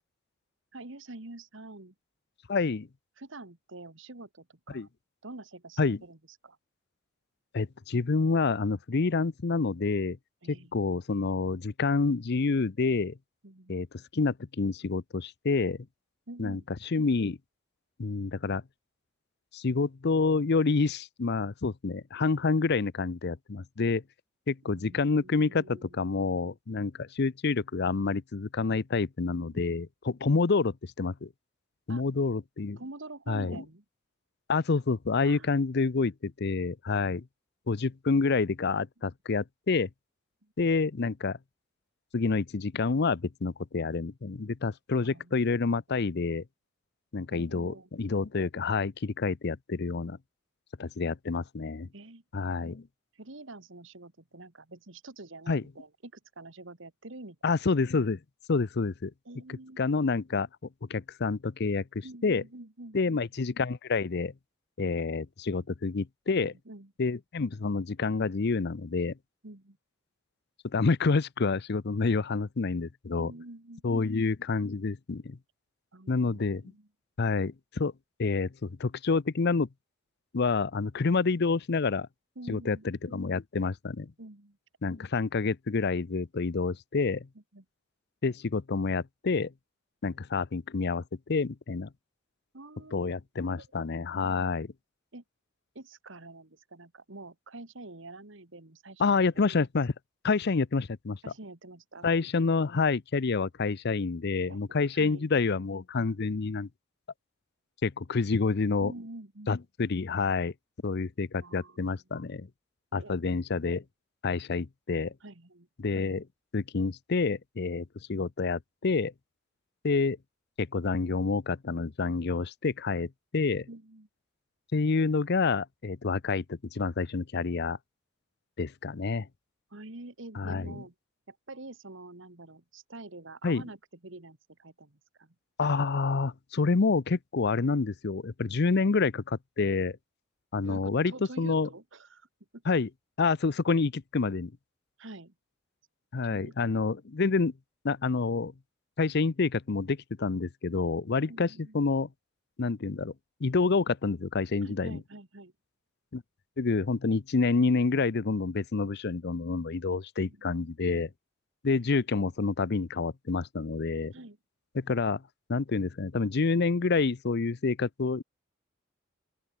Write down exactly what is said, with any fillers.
あ、ゆうさん、ゆうさん。はい、普段ってお仕事とはい、か、どんな生活さはい。れてるんですか？えっと、自分は、あの、フリーランスなので、ええ。結構、その、時間自由で、うん。えっと、好きな時に仕事して、うん。なんか趣味、うん、だから、仕事よりし、まあ、そうですね、半々ぐらいな感じでやってます。で、結構時間の組み方とかも、なんか集中力があんまり続かないタイプなので、ポ、ポモドーロって知ってます？ポあ、モドーロっていう。ポモドロ方はい。言。あ、そうそうそう。ああいう感じで動いてて、はい。ごじゅっぷんぐらいでガーってタスクやって、で、なんか、次のいちじかんは別のことやるみたいな。で、タスク、プロジェクトいろいろまたいで、なんかお移動、移動というか、はい、切り替えてやってるような形でやってますね。ー、えはい。ー、フリーランスの仕事ってなんか別に一つじゃなはい。いみたいな、いくつかの仕事やってるみたいな。あ、そうです、そうです。そうです、そうです。えいくつかー、のなんかお、お客さんと契約うんして、うんうんで、まあいちじかんぐらいで、えーと、仕事区切って、うんうんで、全部その時間が自由なので、うんちょっとあんまり詳しくは仕事の内容を話せないんですけど、うんそういう感じですね。うん。なので、はい、そう、えーそう、特徴的なのは、あの、車で移動しながらうん仕事やったりとかもやってましたね。うんなんかさんかげつぐらいずっと移動して、うん。で、仕事もやって、なんかサーフィン組み合わせて、みたいなあことをやってましたね。はい。ー、え、いつからなんですか？なんかもう会社員やらないで、もう最初ああ、やってました、やってました。会社員やってました、やってました。会社員やってました？最初の、はい、キャリアは会社員で、もう会社員時はい。代はもう完全になんか、結構くじごじうんのがっうんつり、はい、そういう生活やってましたね。うん。え、朝電車で会社行って、はいはい。で、通勤して、えっと、仕事やって、で、結構残業も多かったので残業して帰って、うんっていうのが、えっと、若い時一番最初のキャリアですかね。うん。あ、ええ、ではい。も、やっぱりその、なんだろう、スタイルが合わはい。なくてフリーランスで書いたんですか？ああ、それも結構あれなんですよ。やっぱりじゅうねんぐらいかかって、あの、どういうこと、割と、とその、いうと？はい。ああ、そ、そこに行き着くまでに。はい。はい。あの、全然、な、あの、会社員生活もできてたんですけど、割かしその、なんて言うんだろう。移動が多かったんですよ、会社員はいはい時代も。はいはい。すぐ本当にいちねん、にねんぐらいでどんどん別の部署にどんどんどんどん移動していく感じで、で、住居もその度に変わってましたので、はい。だから、なんて言うんですかね、多分じゅうねんぐらいそういう生活を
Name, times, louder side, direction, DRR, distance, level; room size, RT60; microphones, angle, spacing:
voice 1, 0.7-1.9 3.2-4.9 5.2-6.2 6.4-6.6 10.4-10.7 13.4-13.8 16.3-16.6 24.7-26.0 29.3-29.7 31.9-32.0 32.8-33.8 35.2-35.5 40.4-40.5 45.0-45.3 47.3-47.9 51.9-52.2 53.1-57.6 59.3-59.9 62.0-63.0 66.4-66.9 69.4-69.8 73.2-74.1 75.9-76.9 82.4-83.2 84.2-84.6 87.5-87.6 92.5-93.1 93.4-93.5 94.2-94.5 95.1-95.2 95.7-99.6 101.2-102.1 104.5-104.6 104.9-105.2 108.8-109.6 111.4-112.0 112.9-113.1 115.2-115.7 123.7-124.1 129.7-130.9 131.3-133.8 134.0-135.3 140.6-142.3 142.5-142.6 145.0-145.3 146.2-146.5 151.2-151.8 154.6-155.5 160.2-160.7 164.1-164.4, right 2 dB, 65° right, 2.1 m, -46 dB
voice 2, 2.5-2.9 4.7-4.9 5.8-6.0 7.5-10.2 10.5-13.2 13.7-13.9 14.1-15.9 16.4-16.6 16.9-17.4 18.0-18.6 19.5-24.0 24.5-31.3 31.9-32.8 33.3-33.6 34.5-37.3 37.7-39.9 40.6-41.4 42.1-46.4 47.1-50.2 50.8-51.9 52.3-52.9 55.5-55.6 57.4-58.2 58.5-59.1 59.5-60.5 60.9-62.4 62.9-64.3 64.8-66.5 67.0-69.2 70.6-73.3 73.8-75.4 76.1-76.6 77.2-77.9 78.2-79.7 80.3-82.1 82.5-84.1 84.8-87.3 88.2-89.5 90.0-91.9 92.9-94.7 99.0-99.9 100.2-101.2 102.0-106.7 107.8-108.9 109.5-110.5 110.8-112.5 112.9-113.8 114.2-115.1 115.8-116.3 116.5-119.1 119.8-120.2 120.6-123.7 124.7-127.8 128.6-129.3 130.3-130.8 133.4-133.6 135.6-140.0 140.5-141.1 141.4-141.7 142.7-142.9 143.2-144.5 146.1-147.5 147.8-148.5 149.0-152.1 152.6-153.1 153.4-155.0 156.1-156.2 156.6-161.1 161.6-164.1 164.8-165.2 165.5-168.2, left 4 dB, 55° left, 0.6 m, -28 dB
open air
head